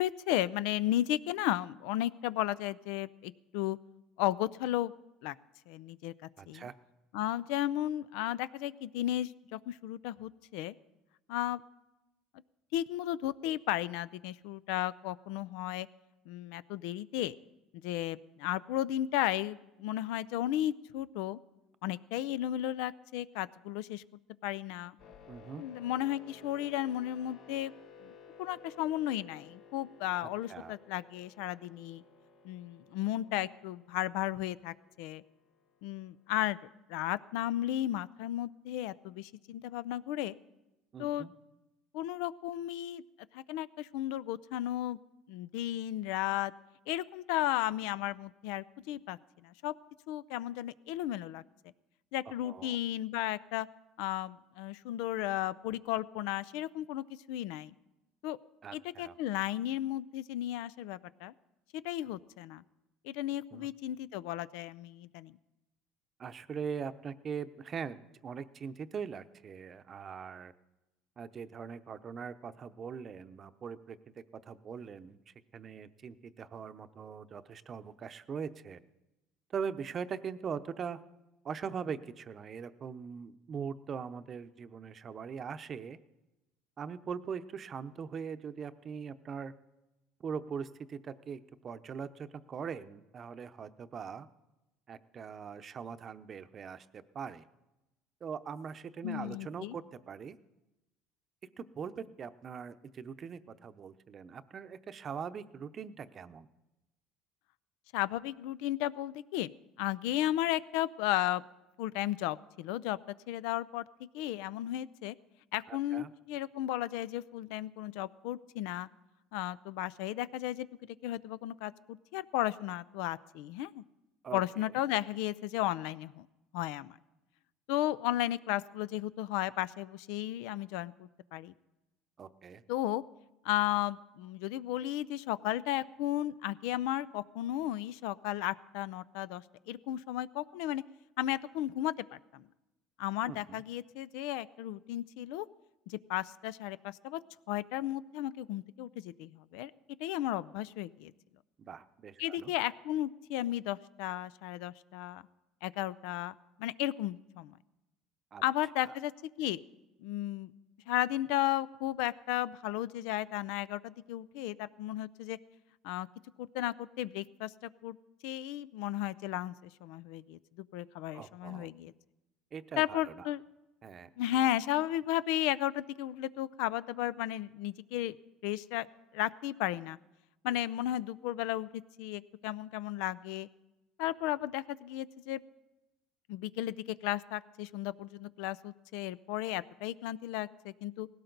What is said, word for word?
হয়েছে মানে নিজেকে না অনেকটা বলা যায় যে একটু অগোছালো লাগছে নিজের কাছেই। আচ্ছা। আ যেমন আ দেখা যায় কি দিনের যখন শুরুটা হচ্ছে আ আ ঠিকমতো ধরতেই পারি না দিনের শুরুটা কখনো হয় উম এত দেরিতে যে আর পুরো দিনটাই মনে হয় যে অনেক ছোট, অনেকটাই এলোমেলো লাগছে, কাজগুলো শেষ করতে পারি না। হু, হু। উম মনে হয় কি শরীর আর মনের মধ্যে কোনো একটা সমন্বয়ই নাই। খুব আ আচ্ছা। অলসতা লাগে সারাদিনই। উম মনটা একটু ভার, ভার হয়ে থাকছে। উম আর রাত নামলেই মাথার মধ্যে এত বেশি চিন্তাভাবনা ঘুরে, হু, তো হু। কোনো রকমই আ থাকে না একটা সুন্দর গোছানো উম দিন, রাত এরকমটা আমি আমার মধ্যে আর খুঁজেই পাচ্ছি না। সবকিছু কেমন যেন এলোমেলো লাগছে। যে একটা ওহহো! রুটিন বা একটা আ আ সুন্দর আ পরিকল্পনা সেরকম কোনো কিছুই নাই। তো এটাকে আচ্ছা। একটা লাইনের মধ্যে যে নিয়ে আসার ব্যাপারটা, সেটাই হচ্ছে না। এটা নিয়ে হুম। খুবই চিন্তিত বলা যায় আমি ইদানিং। আসলে আপনাকে হ্যাঁ, অনেক চিন্তিতই লাগছে। আর আ যে ধরনের ঘটনার কথা বললেন বা পরিপ্রেক্ষিতের কথা বললেন, সেখানে চিন্তিত হওয়ার মতো যথেষ্ট অবকাশ রয়েছে। তবে বিষয়টা কিন্তু অতটা অস্বাভাবিক কিছু নয়। এরকম মুহূর্ত আমাদের জীবনে সবারই আসে। আমি বলব একটু শান্ত হয়ে যদি আপনি আপনার পুরো পরিস্থিতিটাকে একটু পর্যালোচনা করেন, তাহলে হয়তোবা একটা সমাধান বের হয়ে আসতে পারে। তো আমরা সেটা নিয়ে হুম, জি। আলোচনাও করতে পারি। একটু বলবেন কি আপনার এই যে রুটিনের কথা বলছিলেন, আপনার একটা স্বাভাবিক রুটিনটা কেমন? স্বাভাবিক রুটিনটা বলতে কি, আগে আমার একটা আ ফুল টাইম জব ছিল। জবটা ছেড়ে দেওয়ার পর থেকেই এমন হয়েছে, এখন আচ্ছা। সেরকম বলা যায় যে ফুল টাইম কোনো জব করছি না। আ তো বাসায় দেখা যায় যে টুকিটাকি হয়তোবা কোনো কাজ করছি আর পড়াশোনা তো আছেই, হ্যাঁ? ওকে। পড়াশোনাটাও দেখা গিয়েছে যে অনলাইনে হ হয় আমার। তো অনলাইনে ক্লাসগুলো যেহেতু হয় বাসায় বসেই আমি জয়েন করতে পারি। ওকে। তো আ উম যদি বলি যে সকালটা এখন আগে আমার কখনোই সকাল আটটা, নয়টা, দশটা এরকম সময় কখনোই মানে আমি এতক্ষণ ঘুমাতে পারতাম না। আমার হুম, দেখা হুম। গিয়েছে যে একটা রুটিন ছিল যে পাঁচটা, সাড়ে পাঁচটা বা ছয়টার মধ্যে আমাকে ঘুম থেকে উঠে যেতেই হবে। আর এটাই আমার অভ্যাস হয়ে গিয়েছিল। বাহ! বেশ ভালো। এদিকে এখন উঠছি আমি দশটা, সাড়ে দশটা, এগারোটা মানে এরকম সময়। আবার আচ্ছা। দেখা যাচ্ছে কি উম সারাদিনটা খুব একটা ভালো যে যায় তা না। এগারোটা টার দিকে উঠে তারপর মনে হচ্ছে যে আ কিছু করতে না করতেই ব্রেকফাস্টটা করতেই মনে হয় যে লাঞ্চের সময় হয়ে গিয়েছে। দুপুরের খাবারের সময় ওহহো! হয়ে গিয়েছে। এটা তারপর ভালো না। তো হ্যাঁ। হ্যাঁ, স্বাভাবিকভাবেই এগারোটা টার দিকে উঠলে তো খাবার-দাবার মানে নিজেকে রেস্ট রা রাখতেই পারি না। মানে মনে হয় দুপুরবেলা উঠেছি, একটু কেমন, কেমন লাগে। তারপর আবার দেখা গিয়েছে যে বিকেলের দিকে ক্লাস থাকছে, সন্ধ্যা পর্যন্ত ক্লাস হচ্ছে। এরপরে এতটাই ক্লান্তি লাগছে কিন্তু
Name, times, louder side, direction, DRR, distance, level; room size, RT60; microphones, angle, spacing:
voice 1, 0.0-3.8 4.2-4.9 5.2-5.4 5.7-6.7 7.1-10.7 11.3-11.6 12.7-15.9 16.3-17.3 17.8-21.4 21.8-24.0 24.4-25.0 25.6-27.7 28.0-28.1 28.4-32.0 32.4-35.2 35.8-40.4 41.0-41.3 41.9-43.0 43.3-45.0 45.3-46.5 46.9-49.7 50.1-51.4 52.1-53.7 54.0-57.7 58.2-58.4 58.7-61.3 61.7-62.6 63.0-65.4 99.0-99.7 107.9-109.5 109.8-111.4 111.8-115.1 115.5-118.9 119.3-120.7 121.0-123.8 124.3-126.3 126.5-126.9 127.7-131.5 132.7-133.0 133.4-140.8 141.2-142.4 143.0-145.5 145.9-147.2 147.5-149.7 150.0-151.1 152.2-155.2 155.6-157.5 158.4-159.1 159.4-159.6 160.0-160.5 160.9-165.4 165.8-166.1 166.4-168.0 168.2-171.9 172.8-173.4 174.2-178.1 178.4-178.9 179.1-180.0 180.4-183.5 184.0-185.4 186.3-191.1, left 14 dB, 80° left, 18 dB, 0.5 m, -34 dB
voice 2, 6.4-6.7 25.3-25.7 30.2-30.7 40.9-41.3 52.4-52.8 58.6-59.1 63.5-63.7 66.2-70.5 71.2-74.0 74.3-78.8 79.5-81.0 81.4-86.0 86.8-89.5 90.2-94.3 94.9-97.5 98.2-100.4 101.6-106.5 115.7-116.1 124.2-124.7 132.2-132.6 143.3-143.6 151.6-152.5 158.3-158.4 158.8-158.9 171.1-171.7 172.5-173.3 173.8-174.1, right 6 dB, 35° right, 11 dB, 0.7 m, -41 dB
sound 1, 25.0-36.3, left 6 dB, 65° left, 1.3 m, -57 dB
19.0 x 17.0 x 4.0 m, 0.99 s
supercardioid pair, 110°, 0 cm